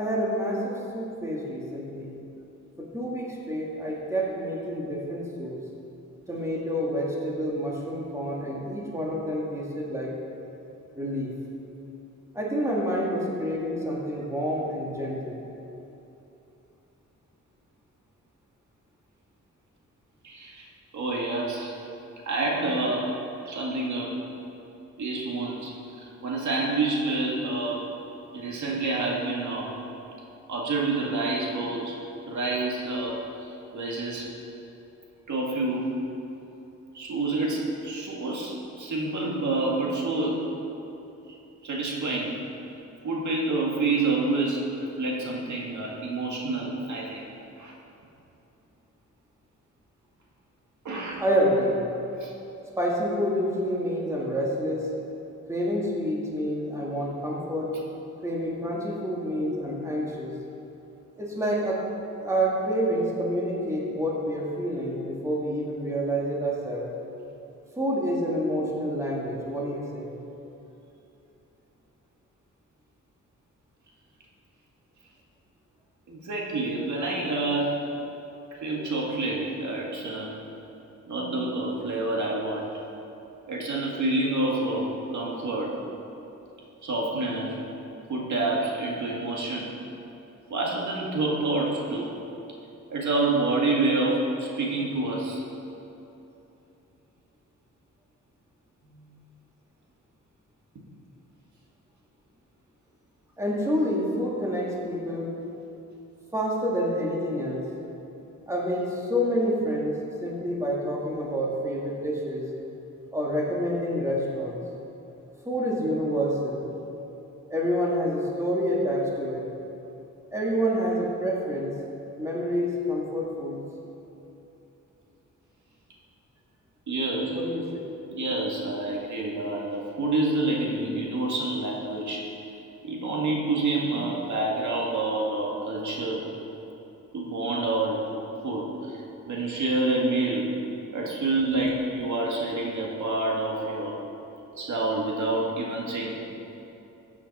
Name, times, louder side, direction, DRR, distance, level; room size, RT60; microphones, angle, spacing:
voice 1, 0.0-2.1 2.8-5.5 6.3-10.1 11.0-11.3 12.3-15.4 51.2-51.8 52.8-54.9 55.5-57.8 58.2-60.3 61.2-61.8 62.2-66.8 67.8-70.1 103.4-105.3 106.3-107.6 108.5-112.4 113.1-114.6 115.5-116.7 117.5-119.4 120.3-121.7 122.2-123.6 127.3-127.7, equal, 10° right, -3 dB, 1.9 m, -28 dB
voice 2, 20.2-20.7 20.9-21.7 22.3-23.1 23.4-24.1 25.0-27.9 28.3-29.8 30.5-32.0 32.3-33.5 33.7-34.3 35.3-35.9 36.9-40.4 41.6-42.4 43.0-47.3 47.6-47.7 50.8-51.1 52.2-52.3 76.1-77.7 78.6-80.3 81.1-82.7 83.5-85.7 86.8-87.6 88.1-89.7 90.5-92.1 92.9-95.4 98.9-99.1 126.9-127.4 128.1-132.5 132.8-136.2 137.1-138.0 138.4-140.6 140.9-144.0 144.6-146.2, right 2 dB, 70° right, -2 dB, 1.9 m, -28 dB
14.5 x 8.7 x 4.2 m, 3.0 s
wide cardioid pair, 120°, 30 cm